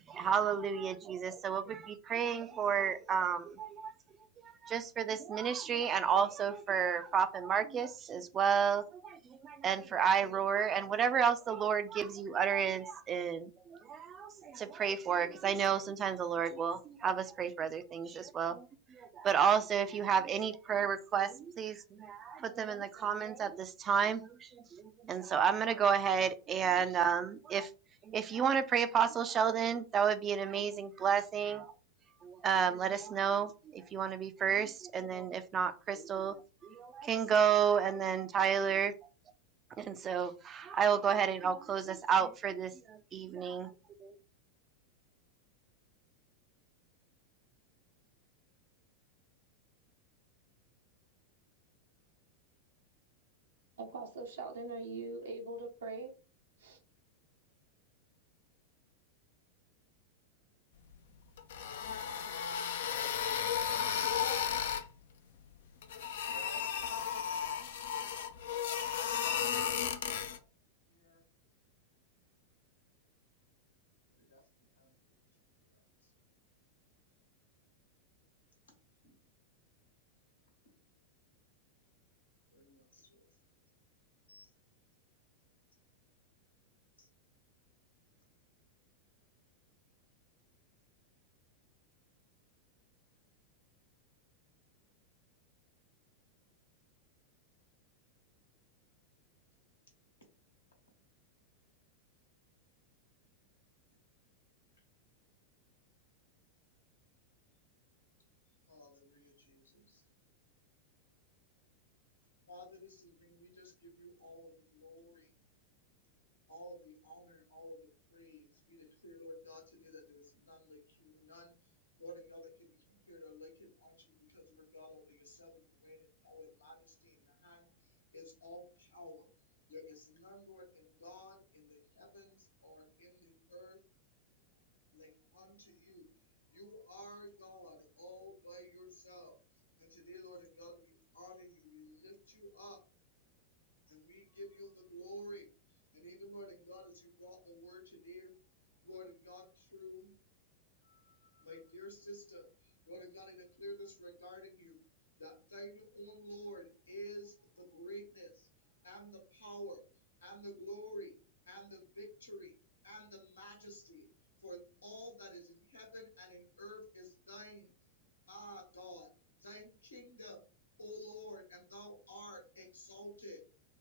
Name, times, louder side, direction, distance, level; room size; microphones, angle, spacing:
voice 1, 0.1-3.9 4.4-18.7 18.9-27.7 28.0-31.7 32.2-38.9 39.8-43.7 44.0-44.2, right 7 dB, 25° right, 0.4 m, -31 dB
voice 2, 53.8-56.1 56.6-56.8, right 3 dB, 65° right, 0.6 m, -42 dB
sound 1, 61.4-64.9 65.8-70.4, left 8 dB, 60° left, 0.4 m, -34 dB
voice 3, 66.2-68.6 70.9-71.2 74.2-74.5 74.8-74.9 76.0-76.1 79.0-79.2 82.5-83.3 84.3-84.5 87.0-87.1 108.7-110.0 112.5-115.3 116.5-121.5 122.0-129.3 129.7-133.8 134.9-136.1 136.5-139.4 139.8-142.8 143.9-145.5 145.9-148.4 148.8-150.2 150.8-154.8 155.2-158.5 158.8-159.8 160.2-161.2 161.5-162.5 162.8-164.1 164.4-167.7 168.3-169.1 169.4-170.4 170.8-173.4, equal, 75° left, 1.1 m, -52 dB
3.4 x 2.2 x 3.2 m
figure-of-eight pair, 90°, 0 cm